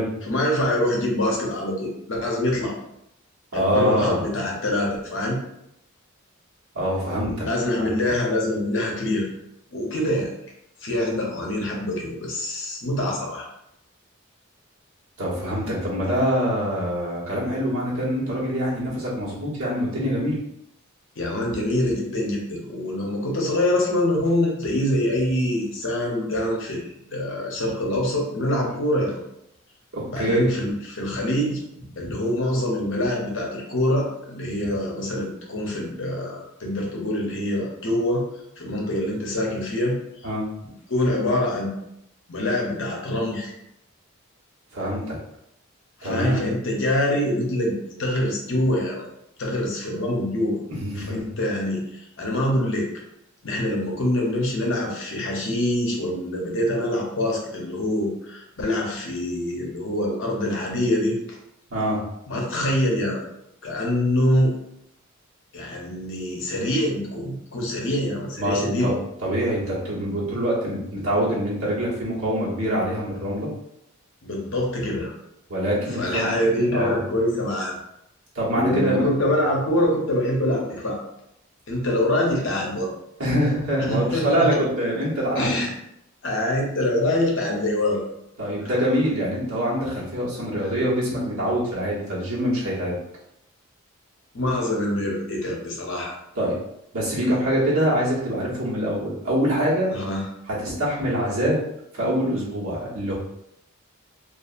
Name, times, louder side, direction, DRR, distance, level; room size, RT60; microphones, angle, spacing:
voice 1, 0.2-2.7 3.5-5.4 7.4-9.3 9.7-10.3 10.8-13.5 21.2-29.2 30.1-38.2 38.6-40.0 40.6-41.7 42.3-43.5 46.0-49.0 49.4-50.6 50.9-52.9 53.4-61.2 62.3-63.2 63.6-64.5 65.5-68.9 74.2-75.1 75.9-77.8 78.5-81.0 81.7-82.9 83.8-84.6 85.4-85.7 86.2-88.0 88.6-88.7 94.3-96.1 99.9-100.3, left 1 dB, 60° left, -1 dB, 0.7 m, -25 dB
voice 2, 3.5-4.2 6.7-7.5 7.8-7.9 15.2-20.4 28.6-28.7 29.9-30.5 40.2-40.5 44.7-45.2 46.0-46.4 50.7-51.4 61.7-62.0 68.4-68.9 69.2-73.5 75.5-76.3 76.7-77.0 78.3-79.1 83.2-85.5 88.4-93.0 96.4-96.5 96.9-99.9 100.5-101.6 101.9-103.1, equal, 75° right, -6 dB, 1.1 m, -24 dB
2.7 x 2.4 x 2.4 m, 0.80 s
head